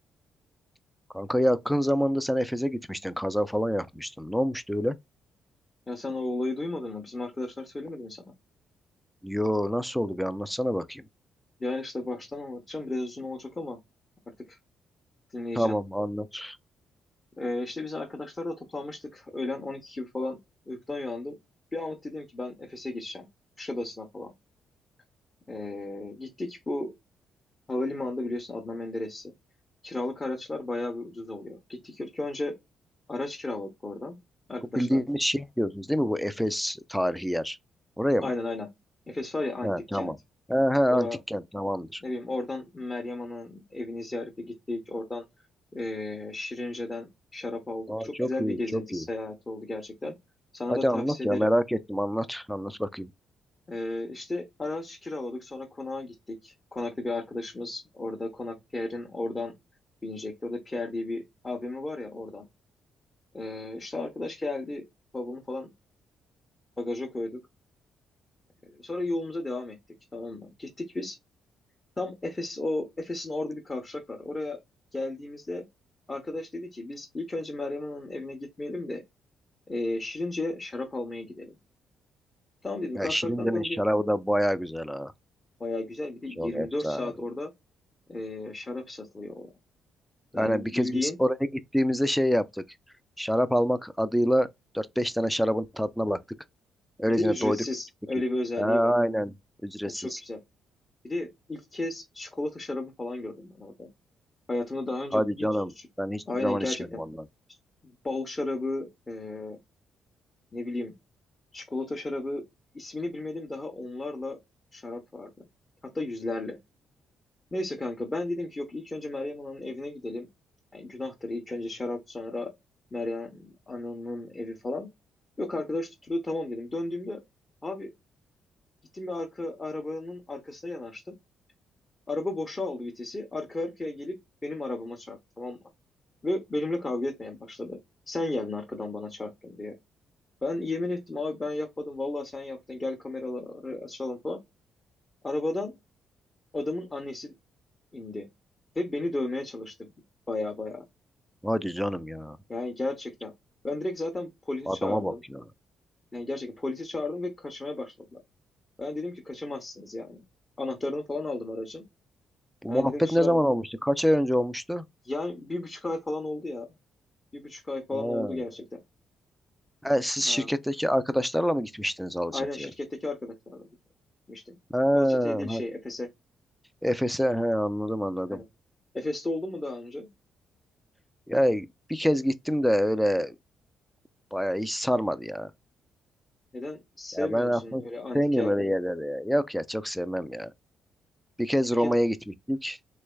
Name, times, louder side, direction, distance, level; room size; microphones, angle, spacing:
voice 1, 1.1-5.0 9.2-11.0 15.6-16.6 34.7-37.6 38.0-38.3 39.6-40.2 40.5-42.0 47.9-49.0 50.7-53.1 83.0-85.1 86.4-87.0 90.3-92.6 93.2-94.5 94.7-96.2 97.0-97.6 98.6-99.3 99.6-100.2 105.1-105.7 106.0-107.1 151.4-152.4 154.7-155.4 162.6-164.8 167.9-168.4 169.8-172.7 174.7-175.6 176.8-178.4 181.3-183.3 184.3-185.5 187.1-187.8 188.1-190.5 191.4-192.2 192.5-192.8, equal, ahead, 0.4 m, -26 dB
voice 2, 5.9-8.2 11.6-13.8 14.5-14.6 15.3-15.8 17.4-20.4 20.7-21.4 21.7-23.3 23.6-24.3 25.5-26.9 27.7-29.3 29.8-32.5 33.1-34.2 34.5-35.0 38.2-38.7 39.1-40.1 40.9-41.2 42.0-45.2 45.7-50.2 50.5-51.5 53.7-59.5 60.0-62.5 63.3-64.8 65.1-65.7 66.8-67.4 68.7-69.8 70.1-71.2 72.0-74.6 74.9-75.6 76.1-79.0 79.7-81.5 82.6-83.8 85.6-87.5 88.1-89.5 90.3-91.2 97.1-99.0 99.8-100.4 101.0-103.9 104.5-105.5 105.7-105.9 106.3-107.0 107.5-107.6 107.8-109.6 110.5-110.9 111.5-112.4 112.7-114.4 114.7-115.3 115.9-116.6 117.5-120.3 120.7-122.5 122.9-124.9 125.4-127.2 127.6-127.9 128.9-131.2 132.1-135.6 136.2-137.8 138.1-139.7 140.4-144.4 145.2-145.7 146.5-147.3 147.9-148.3 148.7-149.9 150.3-150.9 152.5-153.3 153.6-155.2 156.1-158.2 158.8-160.2 160.6-161.9 162.7-163.4 165.0-166.7 167.3-168.8 170.2-170.5 172.3-173.7 174.3-174.6 174.9-176.1 178.3-178.4 178.9-180.1 186.5-188.7 191.7-192.0, left 2 dB, 25° left, 0.8 m, -34 dB
3.2 x 3.1 x 2.2 m
cardioid pair, 90°, 0 cm